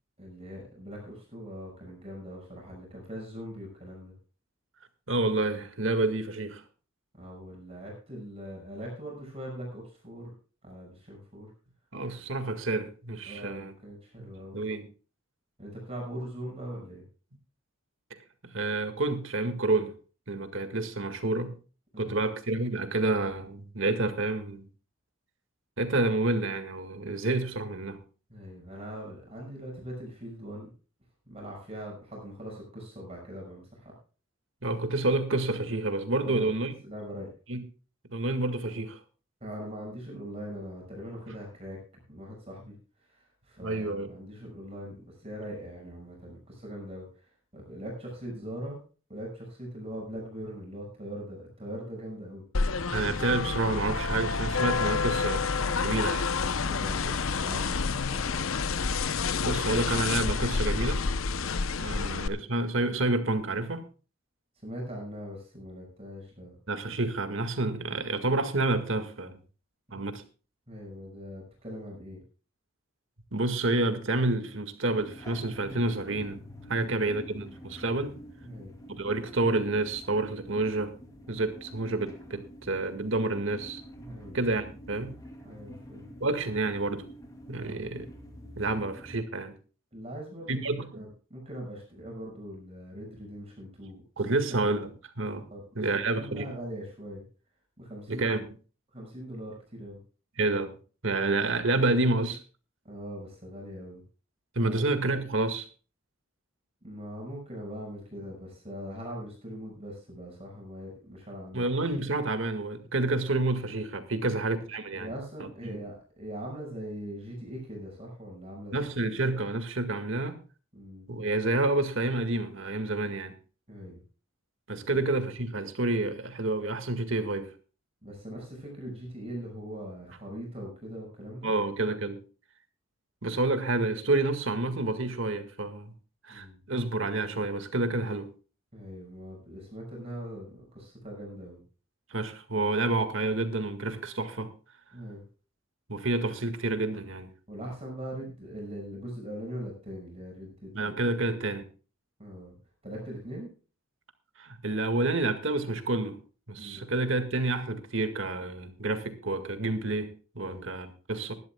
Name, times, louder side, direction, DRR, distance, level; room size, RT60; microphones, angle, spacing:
voice 1, 0.2-4.1 7.2-10.3 10.6-11.5 13.3-14.6 15.6-17.0 21.9-22.3 28.3-30.7 31.3-33.9 36.2-36.5 36.8-37.3 39.4-42.8 43.1-48.8 49.1-52.4 56.6-58.5 61.9-62.2 64.6-66.6 69.9-70.1 70.7-72.2 78.4-78.7 84.0-84.4 85.4-86.1 87.6-87.8 89.9-90.7 90.9-94.0 94.3-94.7 95.5-95.8 96.1-97.2 97.8-98.4 98.9-100.0 102.8-104.0 104.6-104.8 106.8-111.7 114.1-114.4 114.9-118.8 120.7-121.1 123.7-124.0 124.9-125.0 128.0-131.5 136.3-136.6 138.7-141.6 144.9-145.2 147.5-151.4 152.2-152.5 152.8-153.5 156.6-156.9 160.4-160.7, equal, 30° right, -1 dB, 5.9 m, -41 dB
voice 2, 5.1-6.6 11.9-13.7 14.5-14.8 18.5-19.9 20.3-21.5 22.0-24.6 25.8-28.0 34.6-36.7 37.5-37.6 38.1-39.0 43.6-44.1 52.9-56.3 59.4-61.0 61.8-63.8 66.7-69.4 69.9-70.2 73.3-76.4 76.7-78.2 78.9-80.9 81.3-83.8 84.3-85.1 86.2-87.0 87.5-88.1 88.6-89.5 90.5-91.0 94.2-94.9 95.2-95.5 95.8-96.5 98.1-98.5 100.4-100.8 101.0-102.4 104.6-105.7 111.5-115.1 115.4-115.8 118.7-120.4 121.1-123.3 124.7-127.5 131.4-132.2 133.2-135.9 136.2-138.3 142.1-144.5 145.9-147.3 150.7-151.7 154.4-156.2 156.5-161.3, right 2 dB, 70° right, 8 dB, 1.9 m, -29 dB
sound 1, 52.5-62.3, left 4 dB, 85° left, 0.7 m, -29 dB
sound 2, 74.9-89.1, equal, 15° left, 2.5 m, -47 dB
20.0 x 12.0 x 2.3 m, 0.36 s
head